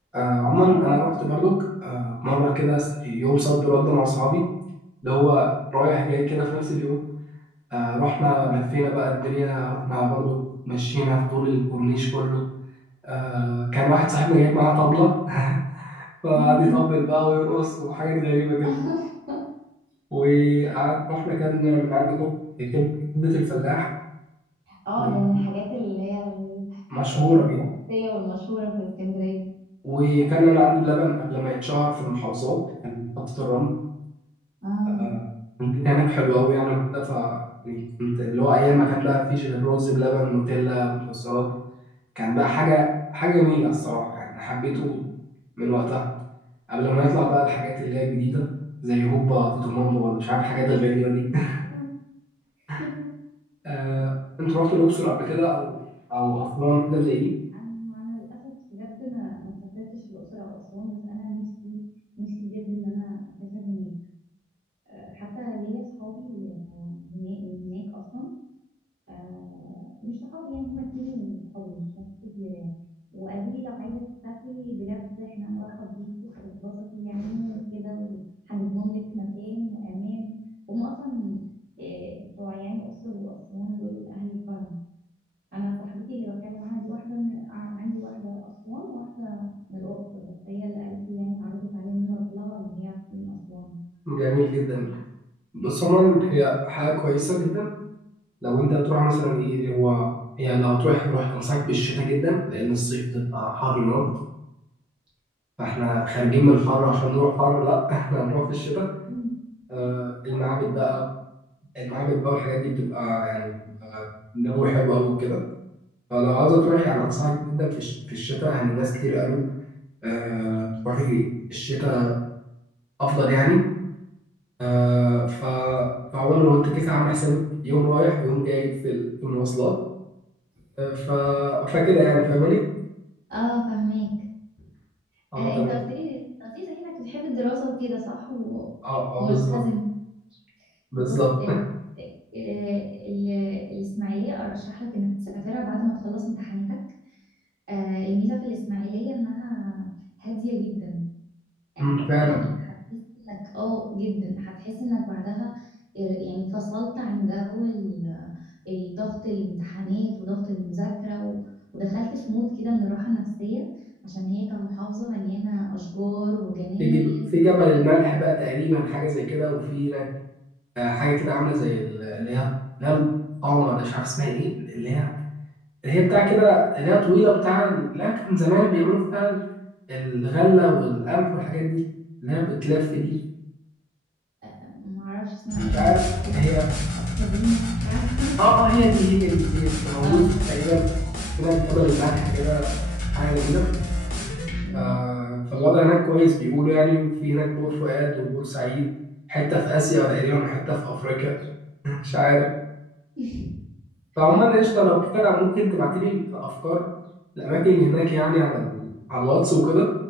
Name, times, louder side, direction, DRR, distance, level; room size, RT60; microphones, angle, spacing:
voice 1, 0.1-4.5 5.0-7.0 7.7-10.4 10.7-12.4 13.1-18.7 20.1-23.9 25.0-25.1 26.9-27.6 29.8-33.7 34.9-35.2 35.6-37.4 37.6-41.5 42.2-45.0 45.6-46.0 46.7-48.5 48.8-51.6 52.7-52.8 53.6-54.1 54.4-55.7 56.1-57.3 94.1-94.9 95.5-97.8 98.4-104.1 105.6-108.9 109.7-111.1 111.7-113.5 113.8-114.0 114.3-115.4 116.1-119.4 120.0-121.2 121.5-122.1 123.0-123.7 124.6-129.8 130.8-132.7 135.3-135.8 138.8-139.6 140.9-141.6 151.8-152.4 166.8-170.1 170.8-172.5 172.8-173.1 173.4-175.1 175.8-179.4 179.9-181.8 182.2-183.2 185.7-186.0 186.3-186.7 188.4-190.9 191.4-192.7 193.1-193.7 194.7-198.9 199.3-201.3 201.8-202.5 204.2-206.9 207.4-209.9, equal, 5° right, -10 dB, 0.9 m, -22 dB
voice 2, 0.7-1.1 1.4-1.5 16.3-17.1 18.6-19.5 24.7-26.8 27.1-29.5 34.6-35.1 44.7-45.0 51.7-51.8 52.7-53.1 53.7-54.0 57.5-61.8 62.2-63.9 64.9-68.3 69.1-72.7 73.1-78.2 78.5-80.4 80.7-81.4 81.8-84.7 85.5-93.7 94.8-94.9 109.1-109.4 109.7-110.0 110.3-111.0 133.3-134.1 135.3-138.7 139.2-139.8 141.0-141.6 142.0-146.8 147.7-149.9 150.2-151.0 151.8-152.5 152.9-155.6 155.9-158.3 158.6-161.4 161.7-163.7 164.0-167.3 182.9-183.0 184.4-185.8 186.2-186.4 186.9-188.4 188.8-188.9 190.0-190.4 194.6-195.0 203.2-203.5 204.2-204.8, equal, 55° right, -8 dB, 1.3 m, -30 dB
sound 1, 185.5-194.7, left 1 dB, 50° left, 0.6 m, -26 dB
3.7 x 2.0 x 2.4 m, 0.82 s
head